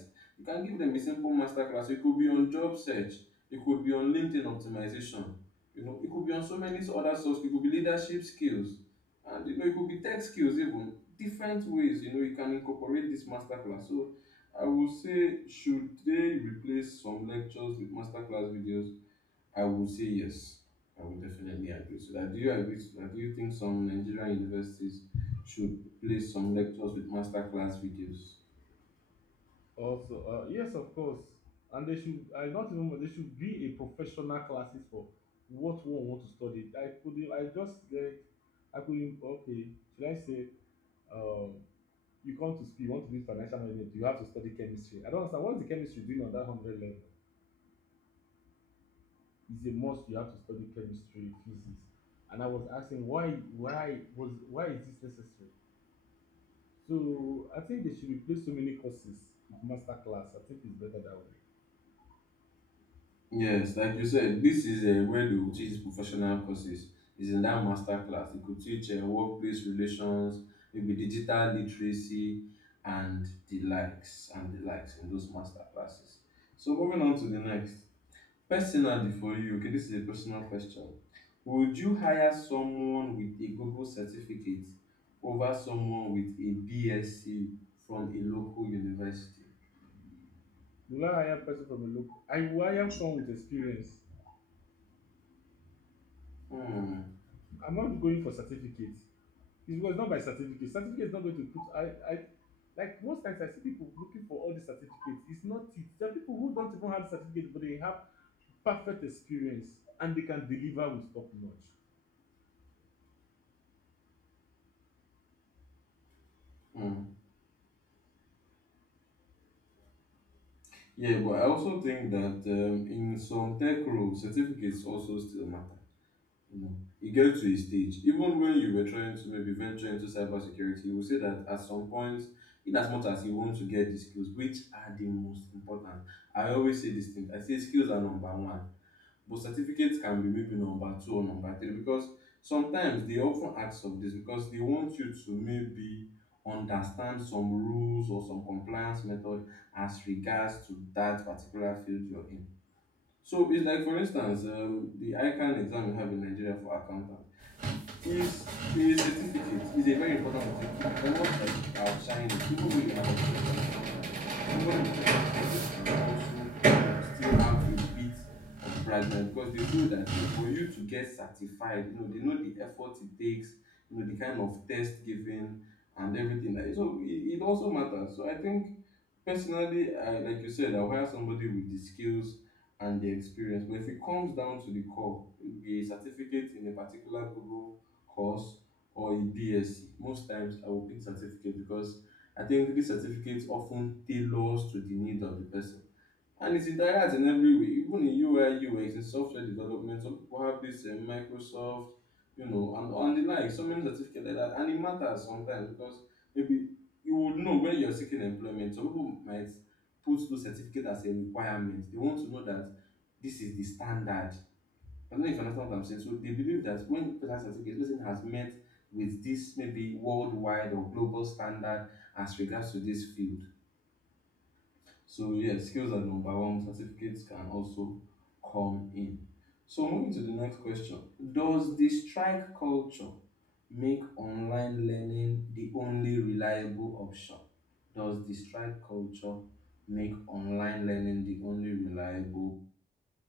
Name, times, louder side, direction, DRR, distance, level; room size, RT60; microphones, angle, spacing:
voice 1, 0.0-3.2 3.5-5.3 5.7-8.7 9.2-10.9 11.2-14.1 14.5-18.9 19.5-20.5 21.0-25.0 25.6-25.7 26.0-28.3 63.3-66.8 67.2-70.4 70.7-72.4 72.8-73.2 73.5-76.1 76.6-77.7 78.5-80.9 81.5-84.6 85.2-87.5 87.9-89.5 92.9-93.0 96.4-97.1 116.7-117.1 120.7-125.6 126.5-126.7 127.0-132.3 132.7-138.6 139.3-142.1 142.4-146.0 146.4-152.4 153.3-157.5 158.0-158.4 158.7-168.2 168.6-173.5 173.9-175.6 176.0-178.7 179.3-182.3 182.8-187.7 188.2-188.5 189.0-195.8 196.4-201.8 202.4-206.0 206.3-206.7 207.0-209.5 210.0-212.7 213.2-214.4 215.1-218.5 218.9-223.4 225.1-227.9 228.4-229.1 229.7-233.1 233.7-237.4 237.9-239.4 239.9-242.5, left 2 dB, 55° left, -1 dB, 3.7 m, -33 dB
voice 2, 29.8-31.3 31.7-35.0 35.5-38.2 38.7-39.7 40.0-40.5 41.1-41.6 42.2-47.1 49.5-51.8 52.3-55.5 56.9-59.2 59.5-61.3 90.9-94.0 97.5-99.0 99.7-102.3 102.8-104.8 105.1-108.0 108.6-109.7 110.0-111.6, left 6 dB, 75° left, 6 dB, 0.7 m, -37 dB
sound 1, 157.4-170.7, right 3 dB, 50° right, 2.0 m, -32 dB
9.0 x 3.2 x 5.8 m, 0.41 s
wide cardioid pair, 150°, 17 cm